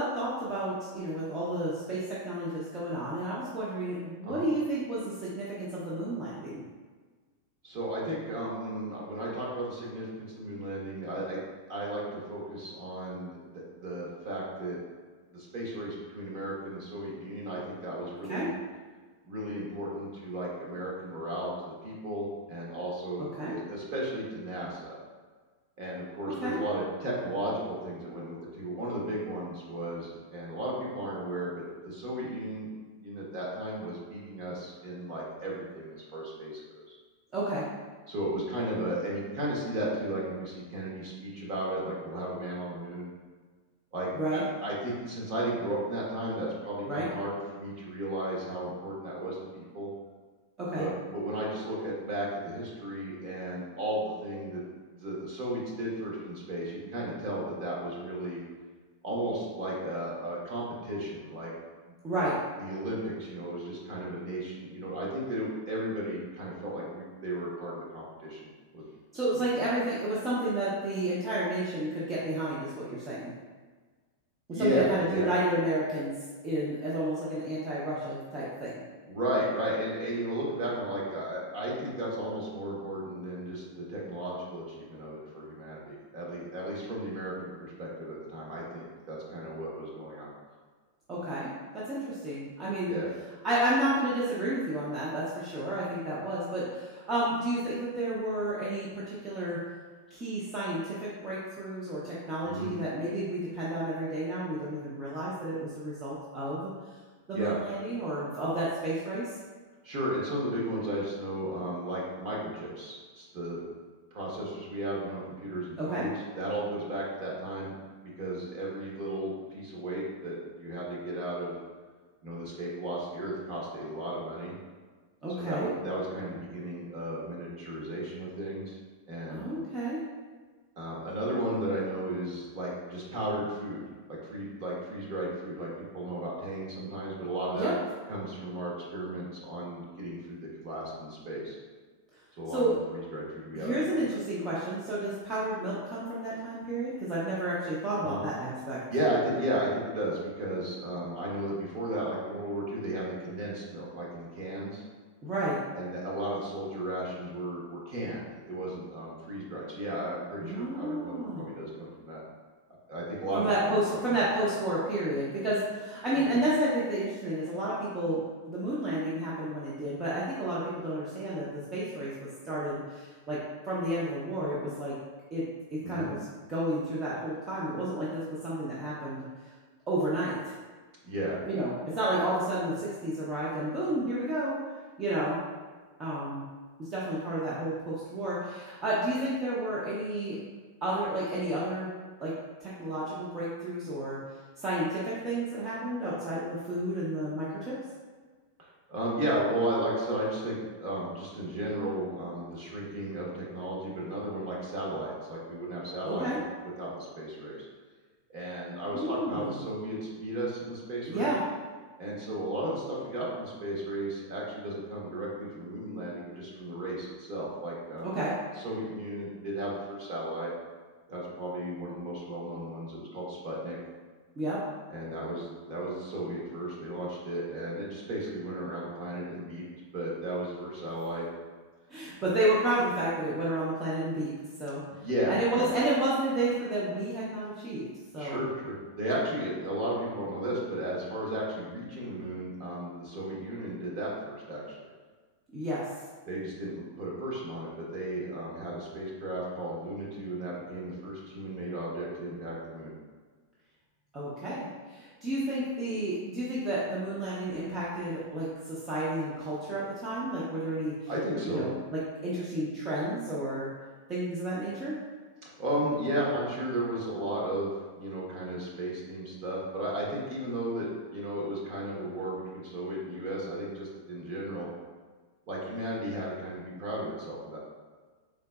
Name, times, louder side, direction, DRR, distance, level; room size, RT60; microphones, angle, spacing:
voice 1, 0.0-6.6 18.3-18.5 23.4-23.6 26.3-26.6 37.3-37.6 44.1-44.5 46.9-47.1 50.6-50.9 62.0-62.4 69.1-73.3 74.5-76.1 76.4-78.8 91.1-93.0 93.4-99.6 100.1-106.7 107.3-109.3 115.8-116.1 125.2-125.7 129.3-130.0 137.5-137.7 142.5-142.7 143.5-148.8 155.2-155.6 160.4-161.5 163.3-168.2 168.5-173.4 173.6-175.0 175.3-175.4 175.7-176.2 176.5-179.3 179.9-180.5 181.5-184.6 185.0-185.4 186.0-186.4 186.8-190.4 190.8-191.9 192.2-192.3 192.6-194.2 194.6-197.8 206.1-206.4 208.9-209.6 211.1-211.4 218.1-218.3 224.4-224.6 231.9-234.3 234.6-234.8 235.3-237.9 238.1-238.4 245.5-245.8 254.1-261.1 261.5-263.7 264.1-265.0, right 1 dB, 20° right, -8 dB, 0.6 m, -31 dB
voice 2, 7.6-11.4 11.7-14.8 15.3-18.5 19.2-24.9 25.8-32.7 33.0-36.9 38.1-43.1 43.9-49.9 50.8-54.6 54.9-58.4 59.0-61.5 61.9-62.3 62.6-68.4 68.7-68.8 69.1-69.7 74.5-75.3 79.0-90.3 92.8-93.1 102.4-102.7 107.3-107.6 109.8-113.6 114.1-117.7 118.0-121.6 122.2-124.5 125.4-128.8 129.1-129.5 130.8-133.8 134.1-137.8 138.1-141.6 142.4-142.7 142.9-144.2 148.0-148.2 148.9-154.8 155.7-162.2 162.9-163.8 164.1-164.5 166.1-166.2 175.8-176.1 181.0-181.4 198.9-206.4 206.8-207.6 208.3-211.3 212.0-218.2 218.6-220.5 221.1-223.8 224.9-229.6 229.9-231.3 234.9-235.7 238.2-244.8 246.3-253.0 261.1-261.6 265.6-274.7 275.5-277.6, right 1 dB, 40° right, -4 dB, 1.0 m, -34 dB
3.7 x 3.7 x 2.3 m, 1.4 s
supercardioid pair, 165°, 0 cm